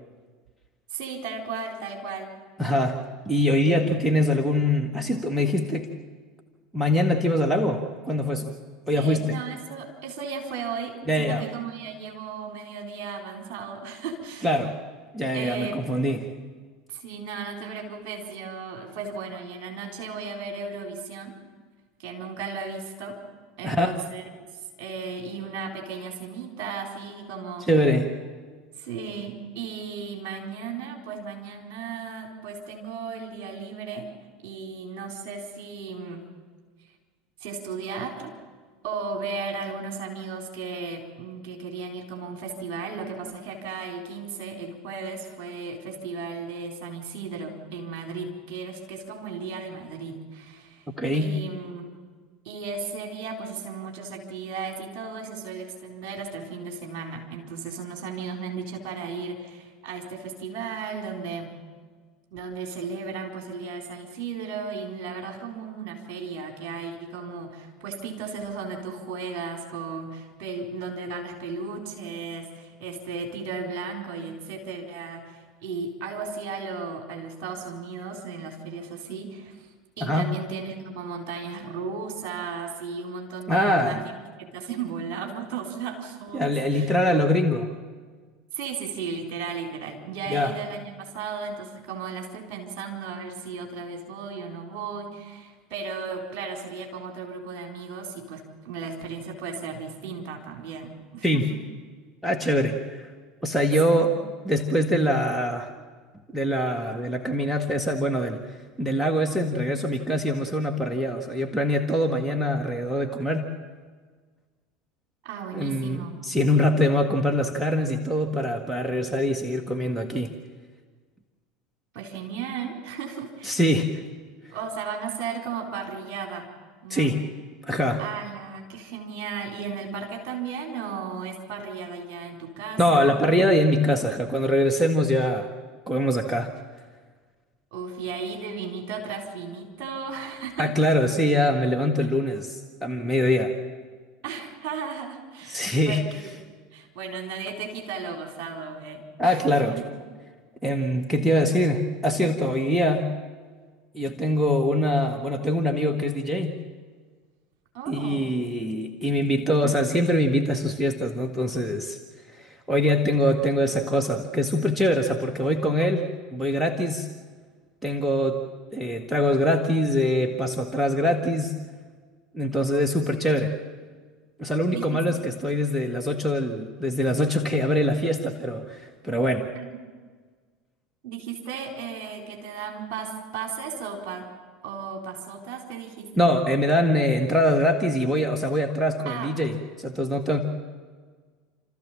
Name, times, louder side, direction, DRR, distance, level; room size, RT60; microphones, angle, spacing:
voice 1, 0.9-2.3 3.7-4.0 9.0-14.5 15.3-15.8 16.9-21.4 22.0-23.2 23.6-24.2 24.8-27.7 28.8-34.1 34.4-36.3 37.4-38.3 38.8-50.9 51.1-52.0 52.4-61.5 62.3-79.7 80.0-84.0 84.4-86.9 88.5-101.5 103.9-104.2 115.2-116.2 121.9-123.6 124.5-126.5 126.8-127.1 128.0-133.2 137.7-140.8 144.2-146.3 146.7-149.4 149.7-149.8 157.7-158.2 174.7-175.0 179.5-179.8 181.0-184.3 184.6-186.1 189.0-189.3, right 5 dB, 50° right, 2 dB, 4.1 m, -35 dB
voice 2, 2.6-5.9 6.7-8.5 8.9-9.4 11.1-11.4 14.4-14.7 15.1-16.3 23.6-24.0 27.7-28.1 51.0-51.4 80.0-80.3 83.5-84.0 86.3-87.7 90.3-90.6 101.2-101.5 102.2-103.1 103.4-104.2 104.5-105.7 106.3-108.4 108.8-113.5 115.5-120.3 123.4-124.0 126.9-127.3 127.7-128.0 132.8-135.5 135.9-136.5 140.6-143.6 145.5-146.0 149.2-149.8 150.6-153.1 153.9-156.5 157.9-162.0 162.3-167.1 167.8-168.4 168.7-171.5 172.3-173.5 174.4-179.5 186.2-190.4, equal, 5° right, 4 dB, 1.8 m, -23 dB
29.0 x 14.0 x 7.4 m, 1.5 s
figure-of-eight pair, 70°, 0 cm